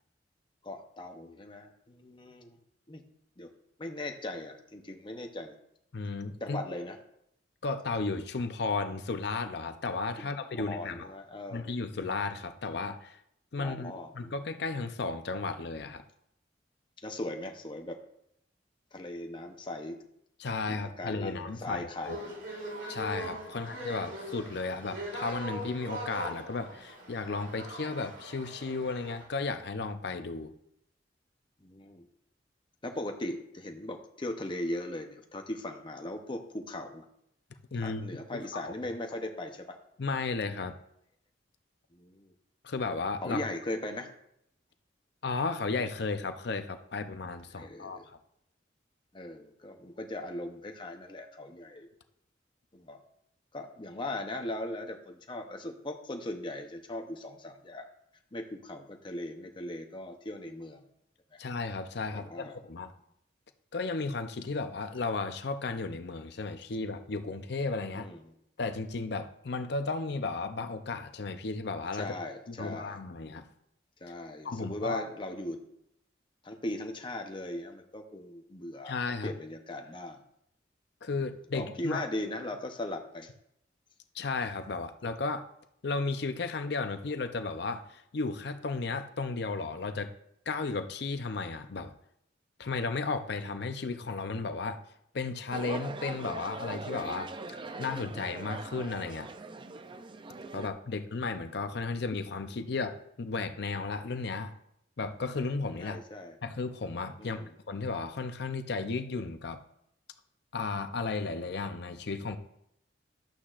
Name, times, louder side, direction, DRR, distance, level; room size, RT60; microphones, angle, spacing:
voice 1, 0.6-2.6 2.9-3.0 3.4-3.5 3.8-5.5 6.4-7.0 10.2-11.7 13.6-14.3 17.0-18.0 18.9-20.0 20.7-22.4 23.5-23.7 31.6-32.1 32.8-37.0 37.7-39.8 41.9-42.3 43.2-44.1 47.5-48.1 49.1-51.9 52.7-53.0 53.5-57.9 58.3-60.8 61.3-61.4 62.1-62.6 68.0-68.3 71.9-73.0 74.0-75.6 76.4-78.9 79.2-80.2 81.5-83.3 105.8-106.4 107.2-107.5, left 1 dB, 25° left, 4 dB, 0.7 m, -39 dB
voice 2, 5.9-6.6 7.6-11.1 11.5-13.2 13.5-16.0 20.4-22.2 22.9-30.5 37.7-38.7 40.0-40.8 42.6-43.4 45.2-48.0 61.4-62.9 63.7-68.1 68.6-72.2 72.5-73.5 74.4-75.0 78.8-79.3 81.0-82.0 84.1-85.5 85.8-90.1 90.5-91.9 92.6-94.8 95.1-97.3 97.8-99.3 100.5-104.5 105.0-106.0 106.4-109.6 110.5-112.4, left 3 dB, 60° left, 8 dB, 0.6 m, -34 dB
sound 1, 22.0-29.2, right 1 dB, 75° right, 3.0 m, -41 dB
sound 2, 95.5-100.7, right 3 dB, 25° right, 0.4 m, -41 dB
11.5 x 8.5 x 2.5 m, 0.76 s
head